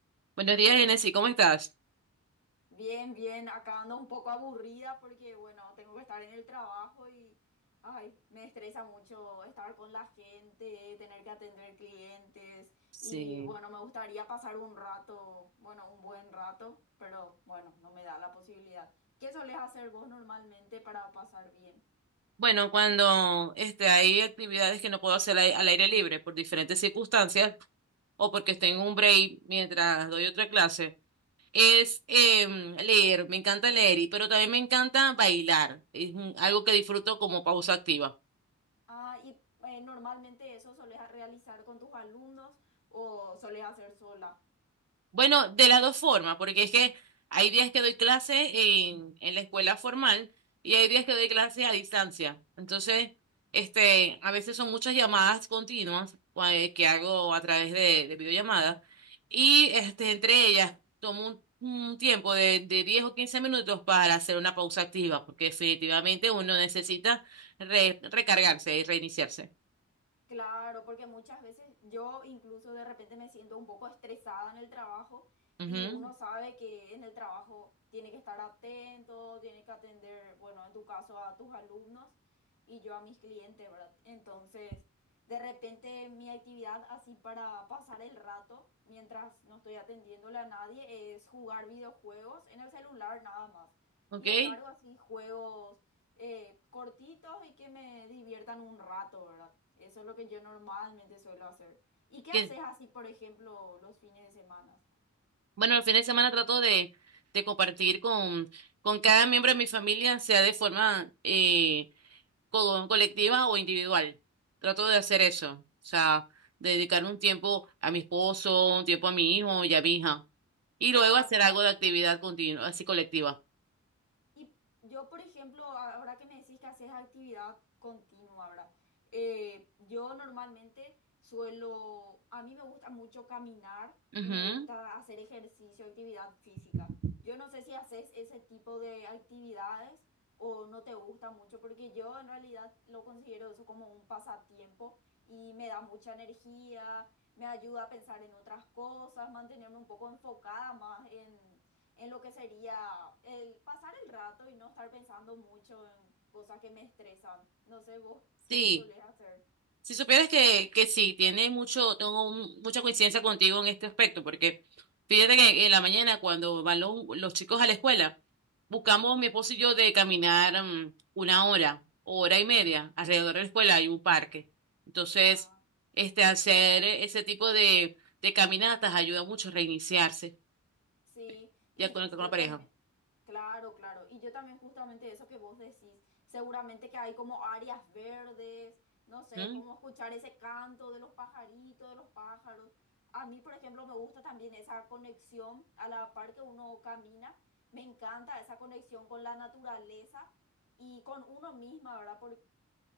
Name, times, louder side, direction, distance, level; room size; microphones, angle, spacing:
voice 1, 0.4-1.7 13.1-13.5 22.4-27.5 28.2-30.9 31.5-38.1 45.1-46.9 47.3-50.3 50.6-53.1 53.5-56.1 56.4-58.7 59.3-60.7 61.0-61.4 61.6-69.5 75.6-76.1 94.1-94.5 102.3-102.5 105.6-106.9 107.3-111.8 112.5-114.1 114.6-116.2 116.6-120.2 120.8-123.3 134.2-134.7 137.0-137.1 158.5-158.8 159.9-164.5 165.1-168.1 168.7-170.9 171.2-171.8 172.1-174.4 174.9-175.4 176.0-177.9 178.2-180.3 181.8-182.6 189.4-189.6, right 5 dB, 60° right, 0.7 m, -26 dB
voice 2, 2.7-7.3 7.8-12.7 13.0-18.9 19.2-21.8 38.9-42.6 42.9-44.4 70.3-75.3 75.7-82.1 82.7-84.8 85.3-93.7 94.2-95.8 96.2-99.5 99.8-101.8 102.1-104.8 121.0-121.6 124.4-124.5 124.8-128.7 129.1-130.9 131.2-136.9 137.2-140.0 140.4-145.0 145.3-147.1 147.4-151.6 152.0-158.2 158.5-159.4 175.2-175.5 181.2-181.5 181.8-182.7 183.3-186.0 186.3-188.8 189.1-192.7 193.1-197.3 197.7-200.3 200.8-202.4, left 4 dB, 80° left, 1.9 m, -45 dB
12.5 x 4.6 x 2.2 m
wide cardioid pair, 85°, 29 cm